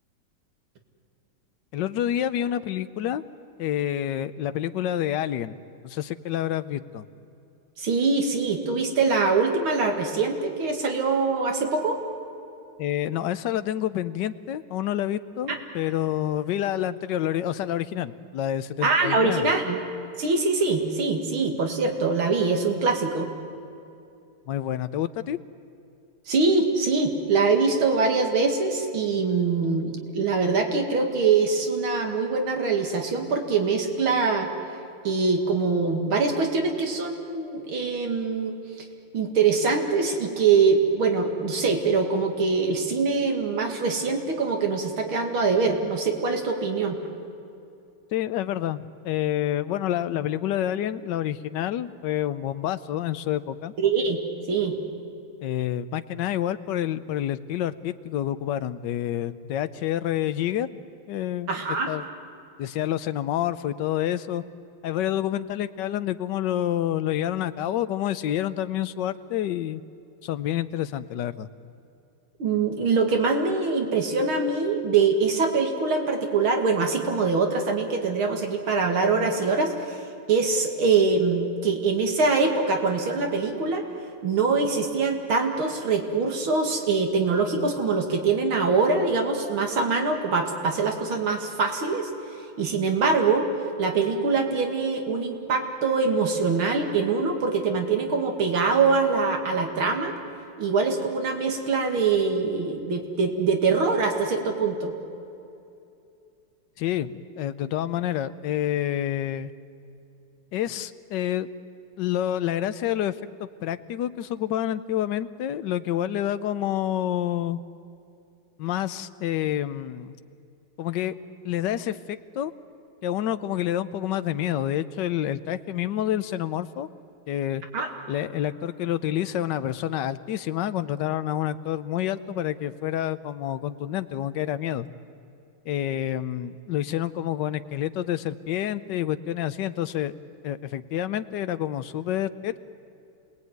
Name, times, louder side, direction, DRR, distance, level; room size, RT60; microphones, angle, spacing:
voice 1, 1.7-3.2 3.6-5.6 5.8-7.0 12.8-19.5 24.5-25.4 48.1-53.7 55.4-60.7 61.1-61.5 61.9-62.0 62.6-64.4 64.8-69.8 70.2-71.5 106.8-109.5 110.5-111.5 112.0-113.1 113.4-117.6 118.6-120.2 120.8-121.1 121.4-122.5 123.0-126.9 127.3-127.6 128.1-134.9 135.7-140.1 140.4-142.6, left 11 dB, 65° left, 13 dB, 1.3 m, -28 dB
voice 2, 7.8-12.0 15.5-15.6 18.8-19.8 20.2-23.3 26.3-34.5 35.0-38.5 39.1-47.0 53.8-54.2 54.5-54.8 61.5-61.9 72.4-80.0 80.3-83.9 84.2-92.1 92.6-93.5 93.8-100.1 100.6-104.9 127.7-127.9, right 4 dB, 75° right, 3 dB, 3.0 m, -23 dB
27.5 x 19.5 x 9.5 m, 2.6 s
omnidirectional pair, 2.3 m